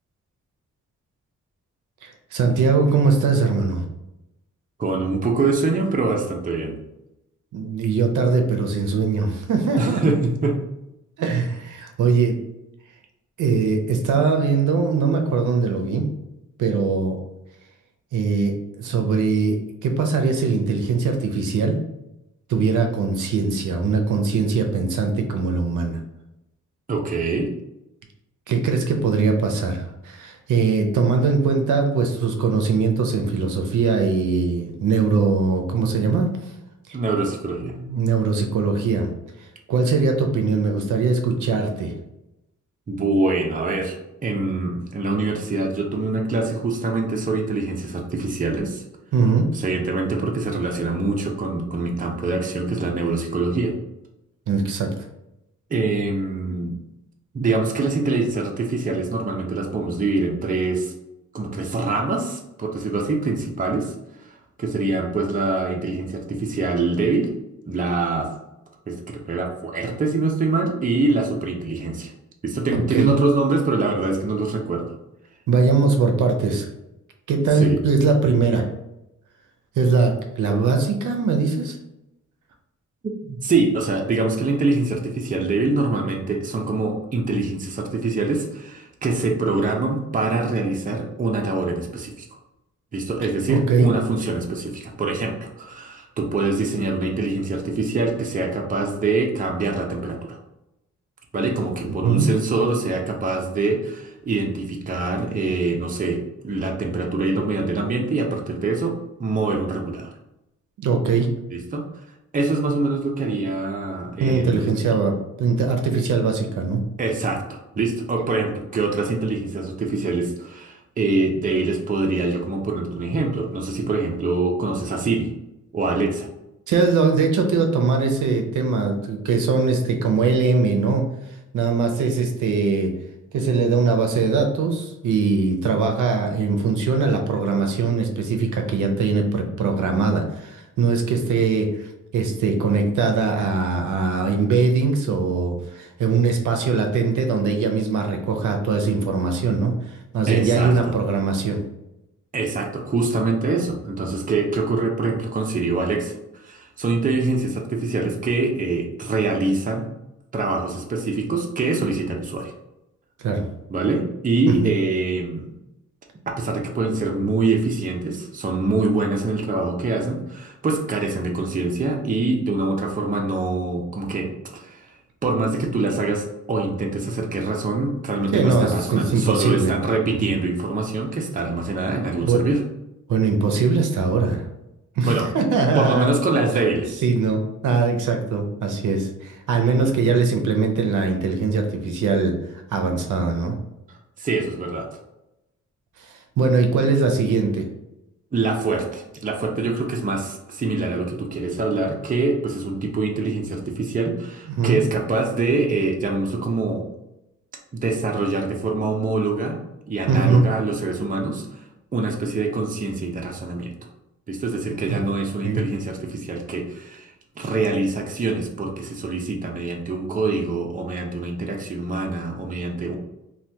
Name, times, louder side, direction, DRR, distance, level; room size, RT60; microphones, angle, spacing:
voice 1, 2.0-3.8 7.5-10.1 11.2-12.4 12.9-13.0 13.4-16.1 16.6-17.2 18.1-21.8 22.5-26.0 28.5-36.6 36.9-37.0 37.6-39.1 39.4-41.9 49.1-49.5 54.5-54.9 72.7-73.2 75.5-76.7 77.3-78.7 79.7-81.8 93.5-93.9 101.8-102.3 110.8-111.3 114.2-116.8 126.7-133.0 133.3-151.6 163.2-163.5 164.5-164.7 178.3-179.7 180.1-180.4 182.2-182.4 183.1-184.5 185.0-186.1 187.0-193.6 196.0-197.7 204.4-204.8 210.1-210.4 214.9-215.0 215.4-215.6, right 4 dB, 80° right, 4 dB, 0.5 m, -21 dB
voice 2, 4.8-6.8 9.8-10.6 26.9-27.5 36.9-37.7 42.9-48.8 49.6-53.7 55.7-56.8 57.3-60.9 61.3-63.9 64.6-67.3 67.7-68.3 68.9-72.1 72.4-74.9 77.6-77.8 83.2-92.3 92.9-100.4 101.3-110.1 111.5-111.8 112.3-114.6 117.0-125.3 125.7-126.3 150.3-150.9 152.3-156.1 156.4-159.9 160.3-162.5 163.7-165.5 166.3-182.6 185.0-185.3 185.7-187.0 194.2-194.9 198.3-206.8 207.7-209.6 209.9-211.6 211.9-213.7 214.3-223.0, right 3 dB, 25° right, 1 dB, 0.5 m, -24 dB
2.7 x 2.2 x 3.3 m, 0.88 s
cardioid pair, 100°, 30 cm